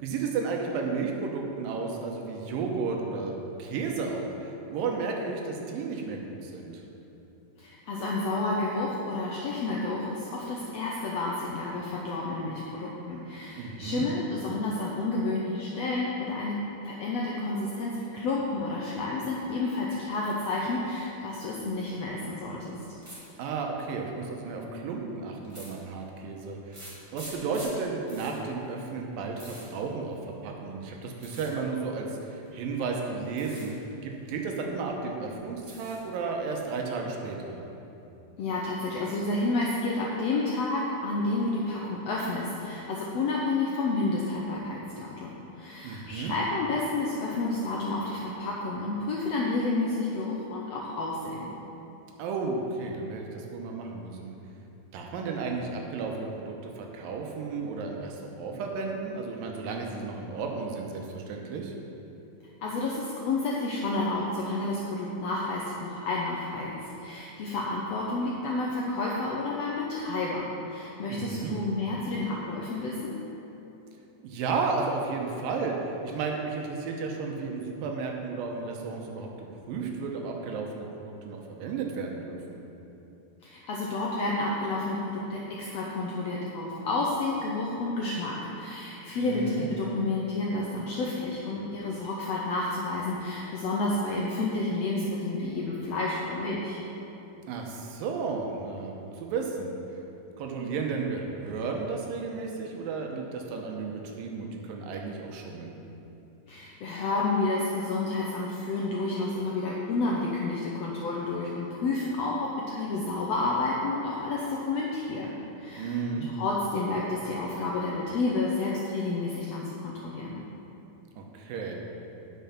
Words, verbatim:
Wie sieht es denn eigentlich bei Milchprodukten aus, also wie Joghurt oder Käse auch? Woran merke ich, dass die nicht mehr gut sind? Also ein saurer Geruch oder stechender Geruch ist oft das erste Warnsignal bei verdorbenen Milchprodukten. Schimmel, besonders an ungewöhnlichen Stellen oder eine veränderte Konsistenz wie Klumpen oder Schleim sind ebenfalls klare Zeichen, dass du es nicht mehr essen solltest. Ah, okay, ich muss jetzt mehr auf Klumpen achten bei meinem Hartkäse. Was bedeutet denn nach dem Öffnen bald verbrauchen auf Verpackungen? Ich habe das bisher immer nur so als Hinweis gelesen. Gibt, gilt das dann immer ab dem Öffnungstag oder erst drei Tage später? Ja, tatsächlich. Also dieser Hinweis gilt ab dem Tag, an dem du die Packung öffnest. Also unabhängig vom Mindesthaltbarkeitsdatum. Mhm. Schreib am besten das Öffnungsdatum auf die Verpackung und prüfe dann regelmäßig Geruch und auch Aussehen. Oh, okay, dann werde ich das wohl mal machen müssen. Darf man denn eigentlich abgelaufene Produkte verkaufen oder im Restaurant verwenden? Also ich meine, solange sie noch in Ordnung sind, selbstverständlich. Also das ist grundsätzlich schon erlaubt, solange das Produkt nachweislich noch einwandfrei ist. Die Verantwortung liegt dann beim Verkäufer oder beim Betreiber. Möchtest du mehr zu den Abläufen wissen? Ja, also auf jeden Fall. Ich meine, mich interessiert ja schon, wie in Supermärkten oder auch in Restaurants überhaupt geprüft wird, ob abgelaufene Produkte noch verwendet werden dürfen. Also dort werden abgelaufene Produkte extra kontrolliert auf Aussehen, Geruch und Geschmack. Viele Betriebe dokumentieren das dann schriftlich, um ihre Sorgfalt nachzuweisen, besonders bei empfindlichen Lebensmitteln wie eben Fleisch oder Milch. Ach so, na, zu wissen. Kontrollieren denn Behörden das regelmäßig oder liegt das dann an den Betrieben und die können eigentlich auch schummeln? Behörden wie das Gesundheitsamt führen durchaus immer wieder unangekündigte Kontrollen durch und prüfen auch, ob Betriebe sauber arbeiten und auch alles dokumentieren. Mhm. Trotzdem bleibt es die Aufgabe der Betriebe, selbst regelmäßig dann zu kontrollieren. Okay.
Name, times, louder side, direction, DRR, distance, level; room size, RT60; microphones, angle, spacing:
voice 1, 0.0-6.8 13.6-14.1 23.4-26.8 27.1-33.7 34.0-37.6 45.8-46.4 52.2-54.3 54.9-61.7 71.1-71.6 74.2-82.6 89.2-89.7 97.5-99.8 100.4-105.8 115.8-116.3 121.2-121.8, right 4 dB, 90° right, 1 dB, 2.7 m, -33 dB
voice 2, 7.6-16.6 16.8-22.8 38.4-51.5 62.6-73.1 83.4-96.8 106.5-116.0 116.4-120.4, left 2 dB, 80° left, -3 dB, 1.5 m, -30 dB
sound 1, 20.2-20.7 21.1-21.7 23.0-23.3 24.2-24.5 25.4-26.2 26.7-30.5 31.2-31.5 32.4-32.9 33.3-33.7 34.0-34.8 35.2-36.2 36.5-37.2, right 1 dB, 45° right, 0.4 m, -47 dB
9.2 x 6.3 x 5.7 m, 3.0 s
omnidirectional pair, 3.9 m